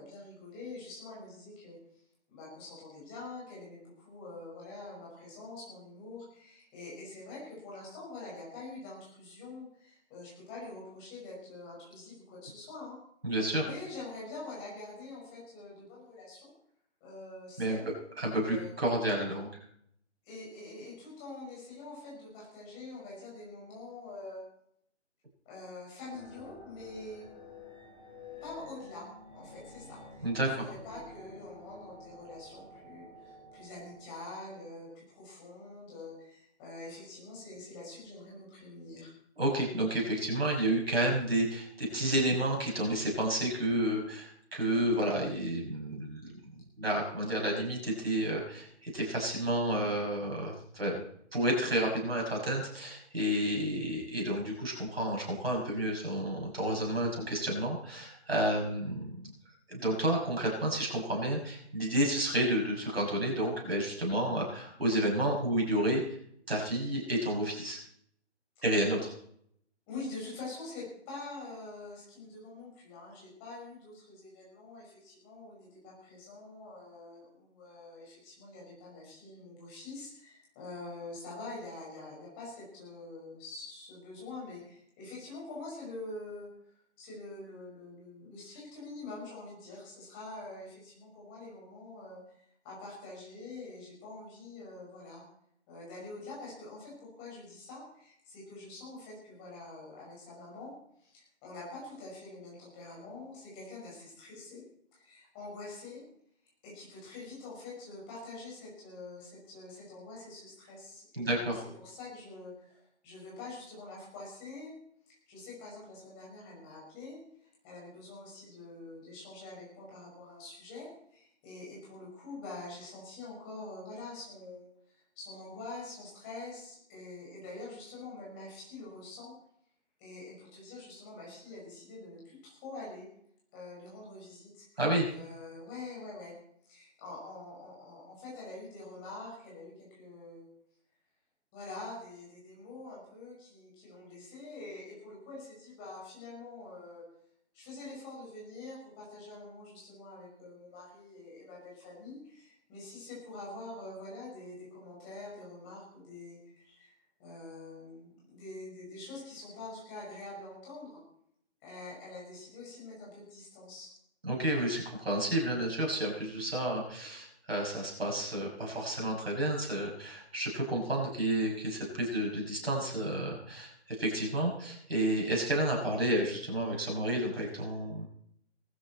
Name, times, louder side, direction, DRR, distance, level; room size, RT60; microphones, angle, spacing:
voice 1, 0.0-1.8 2.3-13.0 13.6-16.5 17.0-17.9 18.4-18.7 20.2-24.4 25.5-27.2 28.4-39.1 69.9-86.5 87.0-92.2 92.6-95.2 95.7-100.7 101.0-104.6 104.9-106.0 106.6-114.7 115.1-117.2 117.6-129.3 130.0-133.0 133.5-134.7 135.1-136.3 136.6-140.5 141.5-147.0 147.5-156.9 157.2-161.0 161.6-163.9, left 2 dB, 15° left, -5 dB, 5.6 m, -46 dB
voice 2, 13.2-13.7 17.6-17.8 18.2-19.5 30.2-30.6 39.4-46.5 46.8-51.0 51.3-59.3 59.7-66.2 66.5-67.8 68.6-69.1 111.1-111.6 134.8-135.1 164.2-173.7 174.0-178.1, right 1 dB, 55° right, 0 dB, 6.1 m, -31 dB
sound 1, 26.1-34.1, left 2 dB, 40° left, 6.4 m, -51 dB
18.5 x 14.0 x 4.4 m, 0.68 s
figure-of-eight pair, 150°, 35 cm